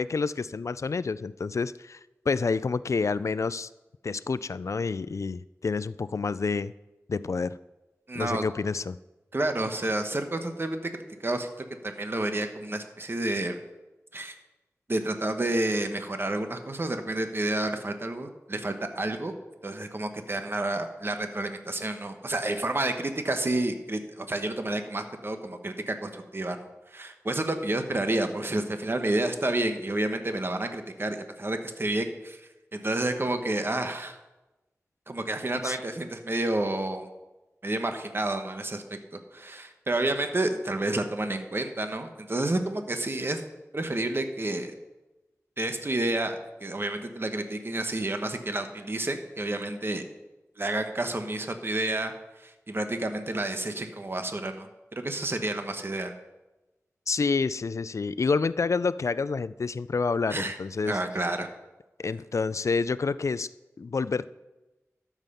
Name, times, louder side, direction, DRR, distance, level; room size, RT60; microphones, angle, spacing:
voice 1, 0.0-2.0 2.3-3.7 4.0-6.7 7.1-7.6 8.2-9.0 35.6-35.8 57.1-61.0 62.0-63.5 63.8-64.3, left 4 dB, 70° left, 17 dB, 0.4 m, -28 dB
voice 2, 8.1-8.4 9.3-11.5 11.8-13.6 14.1-14.3 14.9-19.3 19.6-32.4 32.7-34.2 35.1-37.1 37.6-43.4 43.7-44.7 45.6-50.0 50.6-52.1 52.4-56.1 60.3-60.6 60.8-61.5, right 2 dB, 45° right, 6 dB, 1.1 m, -30 dB
12.5 x 7.4 x 5.5 m, 1.1 s
wide cardioid pair, 50°, 5 cm